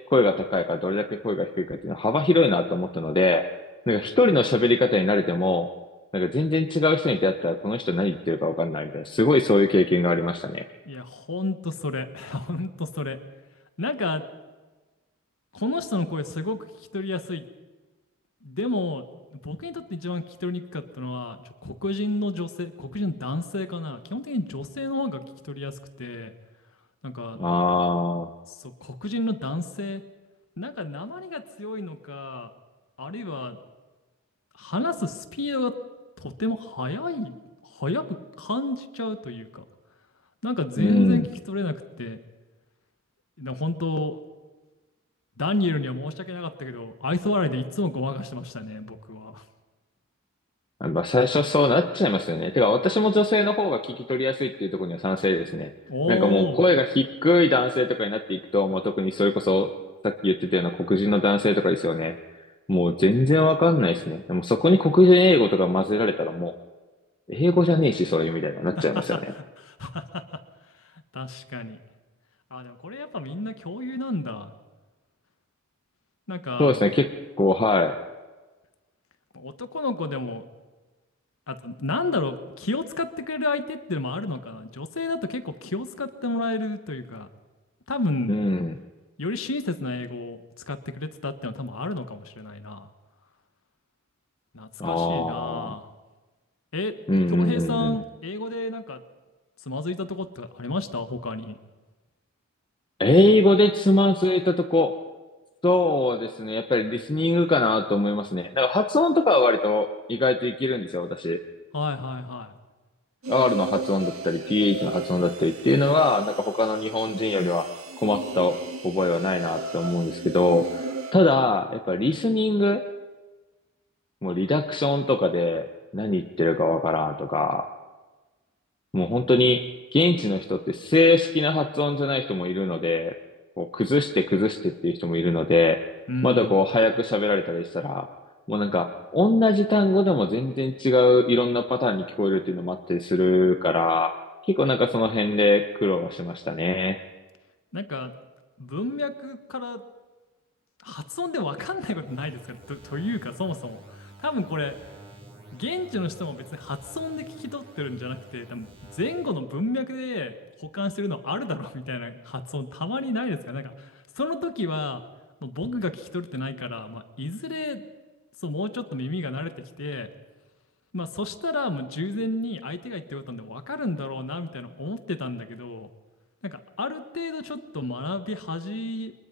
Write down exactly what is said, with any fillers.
声が高いか、どれだけ声が低いかっていうのは幅広いなと思ったので、なんか一人の喋り方に慣れても、なんか全然違う人に出会ったらこの人何言ってるか分かんないみたいな、すごいそういう経験がありましたね。いや、ほんとそれ。ほんとそれ。なんか、この人の声すごく聞き取りやすい。でも、僕にとって一番聞き取りにくかったのは、黒人の女性、黒人の男性かな。基本的に女性の方が聞き取りやすくて、なんか、あそう、黒人の男性、なんか訛りが強いのか、あるいは話すスピードがとても速い、速く感じちゃうというか、なんか全然聞き取れなくて、うん、本当、ダニエルには申し訳なかったけど、愛想笑いでいつもごまかしてましたね、僕は。やっぱ最初そうなっちゃいますよね。てか私も女性の方が聞き取りやすいっていうところには賛成ですね。なんかもう声が低い男性とかになっていくと、もう特にそれこそさっき言ってたような黒人の男性とかですよね。もう全然わかんないですね。でもそこに黒人英語とか混ぜられたらもう、英語じゃねえし、それみたいになっちゃいますよね。確かに。あ、でもこれやっぱみんな共有なんだ。なんかそうですね、結構、は男の子でも、あとなんだろう、気を使ってくれる相手っていうのもあるのかな。女性だと結構気を使ってもらえるというか、多い。う分ん。より親切な英語を使ってくれてたっていうのは多分あるのかもしれないな。懐かしいな。ああ。え、うんうん恭平さうんうん。ん、英語でなんかつまずいたとこってありました他に？英語でつまずいたとこ。そうですね。やっぱりリスニングかなと思いますね。だから発音とかは割と意外といけるんですよ、私。はいはいは R の発音だったり、ティーエイチ の発音だったりっていうのは、なんか他の日本人よりは困った覚えはないなって思うんですけど、ただ、やっぱリスニング、もうリダクションとかで何言ってるかわからんとか、もう本当に現地の人って正式な発音じゃない人もいるので、こう崩して崩してっていう人もいるので、い。うまだこう早く喋られたりしたら、もうなんか同じ単語でも全然違ういろんなパターンに聞こえるっていうのもあったりするから、結構なんかその辺で苦労はしましたね。なんか文脈から発音で分かんないことないですかと、というかそもそも多分これ現地の人も別に発音で聞き取ってるんじゃなくて多分前後の文脈で補完してるのあるだろうみたいな発音たまにないですか。なんかその時はもう僕が聞き取れてないから、まあ、いずれそうもうちょっと耳が慣れてきて、まあ、そしたらもう従前に相手が言ってることなんで分かるんだろうなみたいな思ってたんだけど、なんかある程度ちょっと学び始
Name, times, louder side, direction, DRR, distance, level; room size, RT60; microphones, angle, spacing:
voice 1, 0.1-3.4 3.9-5.7 6.1-10.7 27.4-28.3 40.8-41.2 50.8-55.7 56.1-59.7 60.0-62.2 62.7-66.5 67.3-69.2 76.6-77.1 77.4-77.9 88.3-88.7 94.8-95.7 97.1-97.9 103.0-104.9 105.6-111.4 113.3-117.7 118.0-118.6 118.8-120.7 121.1-122.8 124.2-125.6 125.9-127.6 128.9-133.1 133.6-135.8 136.2-138.1 138.5-144.1 144.5-147.0, left 2 dB, 25° left, 8 dB, 0.8 m, -22 dB
voice 2, 10.8-13.2 13.8-14.2 15.5-16.6 16.9-17.4 18.4-19.0 19.3-25.7 26.0-26.3 27.0-27.4 28.6-30.0 30.6-32.5 33.0-33.6 34.6-35.7 36.2-37.3 37.7-39.6 40.4-42.2 43.4-44.2 45.4-49.4 55.9-56.7 68.8-69.2 69.6-70.2 71.1-71.8 72.5-74.5 76.3-76.8 79.3-80.4 81.5-87.3 87.9-88.3 89.2-90.4 90.7-92.9 94.5-95.9 96.7-96.9 97.4-99.0 99.6-101.6 111.7-112.5 136.1-136.6 147.7-148.1 148.6-149.8 150.8-154.8 155.5-165.0 165.4-167.8 168.4-169.5 169.8-170.1 170.9-175.9 176.4-179.1, left 2 dB, 80° left, 10 dB, 1.4 m, -30 dB
sound 1, 113.2-121.1, right 3 dB, 90° right, 1.9 m, -34 dB
sound 2, 152.0-159.4, right 1 dB, 25° right, 3.7 m, -49 dB
23.0 x 21.0 x 5.5 m, 1.2 s
head